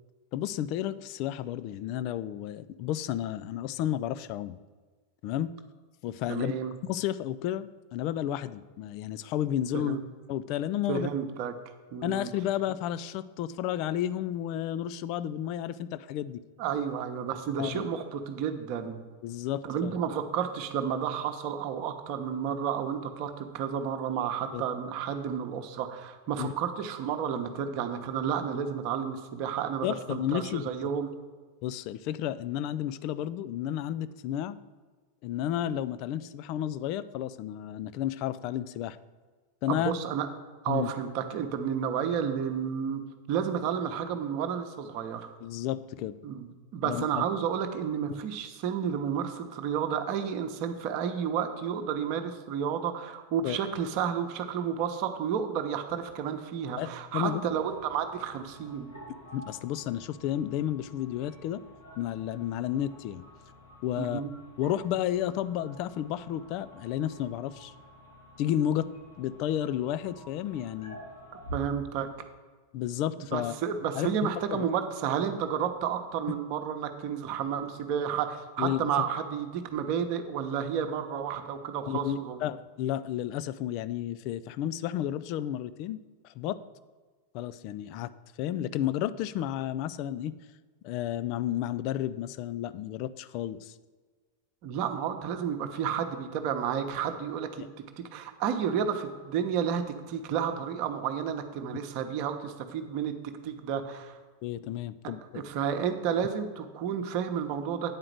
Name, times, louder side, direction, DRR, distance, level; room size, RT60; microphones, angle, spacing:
voice 1, 0.3-4.5 5.2-5.5 6.0-6.5 6.8-10.0 10.3-11.1 12.0-16.4 17.6-17.8 19.2-19.9 24.5-24.6 26.4-26.5 29.8-30.7 31.6-34.6 35.2-39.0 39.6-39.9 40.7-40.9 45.4-46.2 46.8-47.2 53.4-53.6 56.8-57.4 59.3-61.6 62.0-63.2 63.8-64.2 64.6-67.7 68.4-68.9 69.2-71.0 72.7-73.5 73.9-74.7 76.3-76.4 78.6-78.9 81.9-86.6 87.3-88.1 88.4-90.4 90.8-93.7 104.4-105.4, left 11 dB, 45° left, 15 dB, 0.4 m, -32 dB
voice 2, 6.3-6.7 9.7-10.0 10.9-11.5 11.9-12.3 16.6-19.0 19.6-31.1 39.7-40.3 40.6-43.0 43.3-45.3 46.2-58.9 64.0-64.3 71.5-72.1 73.3-82.4 94.6-97.6 98.0-103.2 103.4-104.2 105.3-108.0, right 8 dB, 45° right, 6 dB, 0.9 m, -31 dB
sound 1, 57.5-71.6, equal, 85° left, 3.2 m, -49 dB
8.9 x 4.9 x 7.6 m, 1.4 s
figure-of-eight pair, 90°, 0 cm